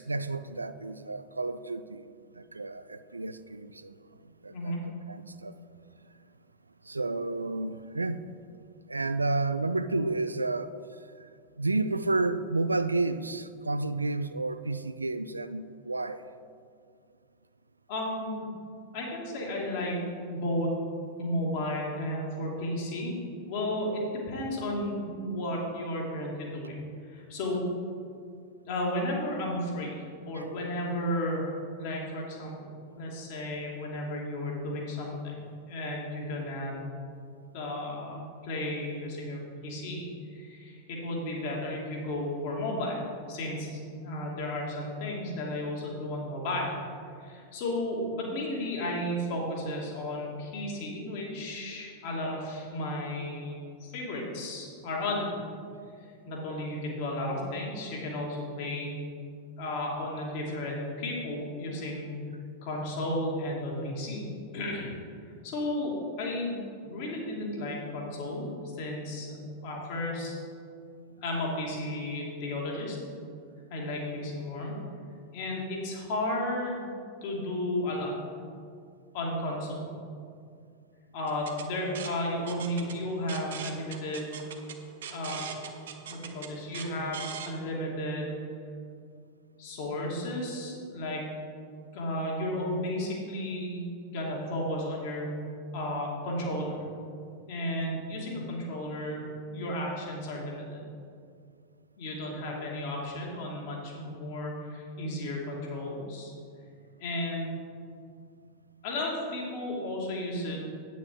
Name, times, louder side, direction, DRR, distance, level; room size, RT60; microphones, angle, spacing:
voice 1, 0.0-2.0 2.3-4.0 4.4-4.8 5.1-5.5 6.8-8.2 8.9-10.8 11.2-11.3 11.6-16.2 30.3-30.4 98.1-98.5, right 2 dB, 80° right, 13 dB, 0.3 m, -31 dB
voice 2, 17.9-18.5 18.9-20.0 20.2-20.7 21.2-23.1 23.5-26.8 27.1-27.6 28.7-31.5 31.8-32.7 33.0-35.4 35.7-36.8 37.5-43.0 43.3-46.8 47.2-55.3 56.3-59.1 59.6-62.1 62.6-64.2 64.5-64.9 65.4-68.4 68.8-70.3 71.2-73.0 73.7-74.8 75.3-76.9 77.2-78.1 79.1-79.9 81.1-84.4 85.1-85.4 86.1-88.4 89.6-91.3 91.9-95.3 95.7-96.8 97.5-100.9 102.0-106.3 107.0-107.6 108.8-110.6, left 1 dB, 50° left, -2 dB, 2.5 m, -33 dB
sound 1, 81.3-87.5, right 7 dB, 60° right, 0.9 m, -42 dB
9.0 x 8.4 x 4.7 m, 2.3 s
figure-of-eight pair, 90°, 0 cm